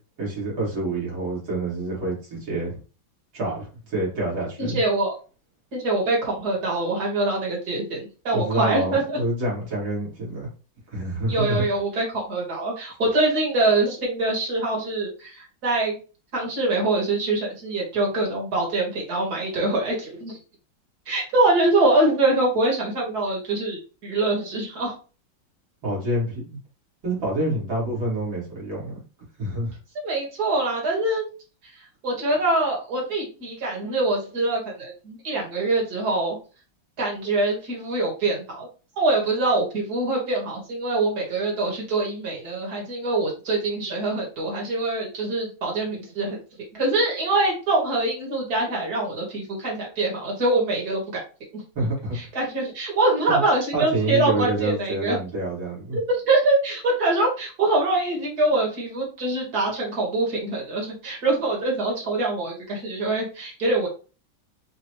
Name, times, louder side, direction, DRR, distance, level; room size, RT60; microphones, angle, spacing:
voice 1, 0.2-2.8 3.3-4.8 8.3-10.5 10.9-11.6 25.8-26.6 27.0-29.0 29.4-29.8 51.7-52.2 53.3-53.4 53.7-56.0, right 1 dB, 75° right, -6 dB, 3.4 m, -27 dB
voice 2, 4.6-5.1 5.7-9.2 11.3-16.0 16.3-20.4 21.1-25.0 30.0-31.2 32.0-36.4 37.0-38.7 39.0-46.4 46.7-51.2 51.5-51.6 52.1-55.2 56.1-63.9, right 2 dB, 55° right, -2 dB, 2.2 m, -24 dB
5.9 x 2.6 x 3.0 m, 0.35 s
omnidirectional pair, 2.1 m